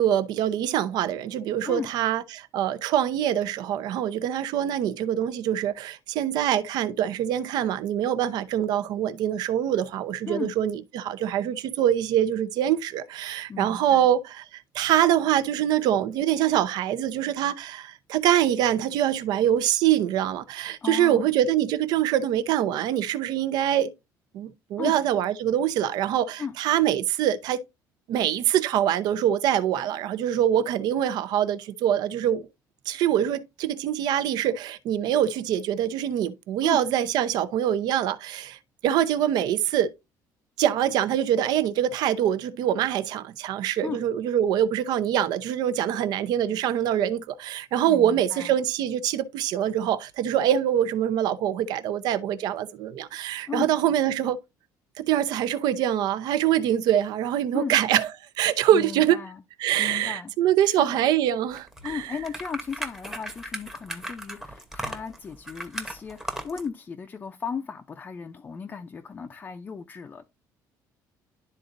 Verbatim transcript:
个比较理想化的人，就比如说嗯。他，呃，创业的时候，然后我就跟他说：“那你这个东西就是现在看短时间看嘛，你没有办法挣到很稳定的收入的话，我是觉得嗯。说你最好就还是去做一些就是兼职。”然明白。后他的话就是那种有点像小孩子，就是他他干一干，他就要去玩游戏，你知道吗？就是我哦。会觉得你这个正事儿都没干完，你是不是应该不不嗯。要再玩这个东西了。然后嗯。他每次他每一次吵完都说：“我再也不玩了。”然后就是说：“我肯定会好好地去做的。”就是其实我就说这个经济压力是你没有去解决的，就是你不嗯。要再像小朋友一样了。然后结果每一次讲啊讲，他就觉得：“哎呀，你这个态度就是比我妈还强强势，就嗯。是就是我又不是靠你养的。”就是那种讲得很难听的，就上升到人格。然后我每次明白。生气就气得不行了之后，他就说：“哎呀，我什么什么老婆我会改的，我再也不会这样了，怎么怎么样。”然后嗯。到后面的时候，他第二次还是会这样啊，他还是会顶嘴啊，然后也没有改嗯。啊。就我就觉得明白明白。怎么跟小孩一样。嗯，哎，那这样听下来的话，就是你可能对于他解决一些问题的这个方法不太认同，你感觉可能太幼稚了。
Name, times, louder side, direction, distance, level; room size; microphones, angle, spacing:
voice 1, 0.0-23.9 24.3-27.6 28.1-32.5 32.9-39.9 40.6-54.4 55.0-58.1 58.4-59.2 59.6-62.1, right 11 dB, 70° right, 0.7 m, -24 dB
voice 2, 13.5-14.1 20.8-21.3 24.8-25.0 26.4-26.5 36.6-36.8 43.8-44.0 47.9-48.6 53.5-53.7 57.5-57.7 58.7-59.4 59.8-60.3 60.6-61.0 61.8-70.3, left 6 dB, 25° left, 0.5 m, -36 dB
eating and drinking dog, 61.5-66.7, right 1 dB, 5° right, 0.9 m, -37 dB
11.5 x 4.0 x 2.6 m
cardioid pair, 165°, 7 cm